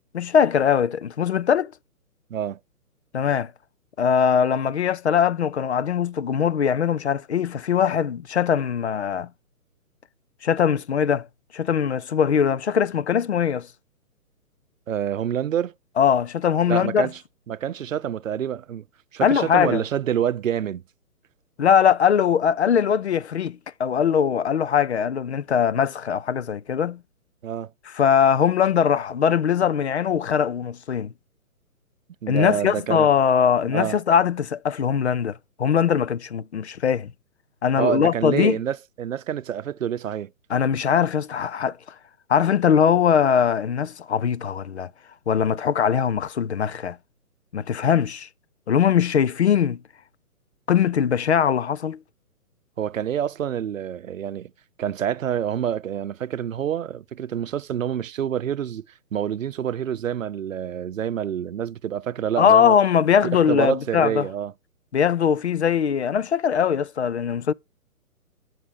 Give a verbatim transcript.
مش فاكر قوي، انت الموسم التالت. اه. تمام. آه لما جه يا اسطى لقى ابنه كانوا قاعدين وسط الجمهور بيعملوا مش عارف ايه، ففي واحد شتم آه شتم اسمه ايه ده، شتم السوبر هيرو ده، مش فاكر اسمه، كان اسمه ايه يا اسطى؟ آه، هوملاندر. اه شتم لا، ما هوملاندر. كانش ما كانش شتمه تقريبا، مش قال فاكر له شتمه ولا حاجه. شد الواد جامد. لا لا، قال له قال للواد يا فريك، او قال له قال له حاجه، قال له ان انت مسخ او حاجه زي كده. اه. فهوملاندر راح ضارب ليزر من عينه وخرقه نصين. الناس ده يا ده اسطى كان. الناس يا اه. اسطى قعدت تسقف لهوملاندر، هوملاندر ما كانش م- مش فاهم. انا اه، ده كان اللقطه ليه دي الناس الناس كانت سقفت له ليه صحيح؟ انا مش عارف يا اسطى، ح- ح- عارف انت اللي هو الناس عبيطه ولا ولا مضحوك عليها ومغسول دماغها، ما تفهمش، اللي هم مش شايفين قمه البشاعه اللي حصل. هو كان ايه اصلا ال... يعني كان ساعتها هم، انا فاكر ان هو فكره المسلسل ان هم مش سوبر هيروز مولودين سوبر هيروز زي ما ال... زي ما الناس بتبقى فاكره، لا ده اه هم اه هم في بياخدوا اختبارات البتاع سريه. ده، اه. بياخدوا فيه زي، انا مش فاكر قوي يا اسطى لان المسلسل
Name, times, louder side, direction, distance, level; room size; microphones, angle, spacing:
voice 1, 0.1-1.7 3.1-3.5 4.0-9.3 10.4-11.3 11.5-13.7 16.0-17.1 19.2-19.8 21.6-27.0 27.9-31.1 32.3-37.1 37.6-38.6 40.5-41.8 42.3-44.9 45.3-47.0 47.5-48.3 48.7-49.8 50.7-52.0 62.4-64.3 64.9-67.5, left 8 dB, 50° left, 0.4 m, -21 dB
voice 2, 14.9-15.7 16.7-17.2 17.5-18.8 19.1-20.8 27.4-27.7 32.2-33.1 33.7-34.0 37.8-40.3 52.8-54.5 54.8-58.8 59.1-62.8 63.3-64.5, right 9 dB, 60° right, 0.7 m, -27 dB
9.8 x 7.4 x 3.7 m
hypercardioid pair, 170°, 45 cm